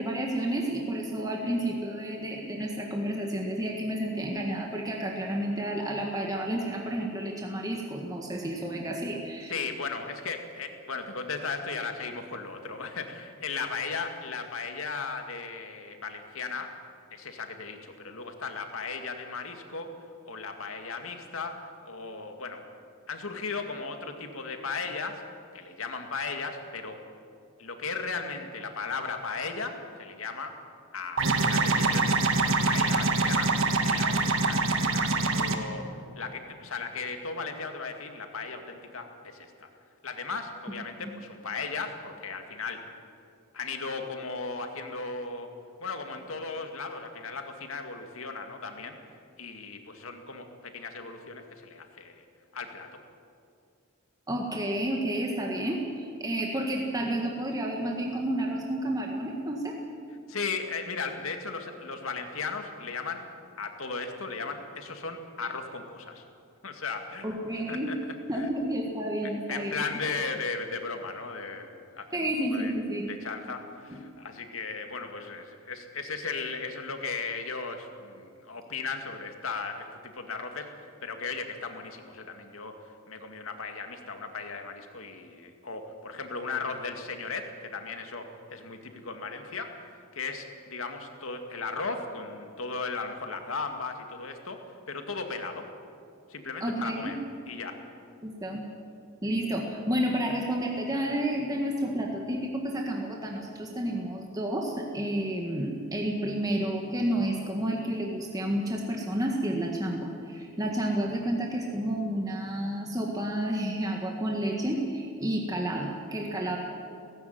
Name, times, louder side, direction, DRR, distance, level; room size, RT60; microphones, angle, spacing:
voice 1, 0.0-9.5 41.0-41.1 54.3-59.8 67.2-67.9 68.3-69.7 72.1-73.1 73.9-74.0 96.6-97.2 98.2-98.6 99.2-116.6, right 1 dB, 15° right, 0 dB, 1.7 m, -30 dB
voice 2, 9.5-16.7 17.1-19.9 20.3-22.6 23.1-25.2 25.5-27.0 27.6-30.5 30.9-35.9 36.2-39.7 40.0-42.8 43.5-45.5 45.8-49.0 49.4-52.2 52.5-52.9 60.3-63.2 63.6-66.2 66.6-67.3 67.7-68.0 68.3-68.5 69.2-72.7 73.1-80.7 81.0-82.7 83.1-89.8 90.1-94.6 94.9-95.6 96.3-97.2 97.5-97.8, left 4 dB, 80° left, 5 dB, 2.1 m, -36 dB
sound 1, 31.2-35.6, right 3 dB, 70° right, 1.5 m, -25 dB
17.5 x 15.5 x 9.4 m, 2.4 s
head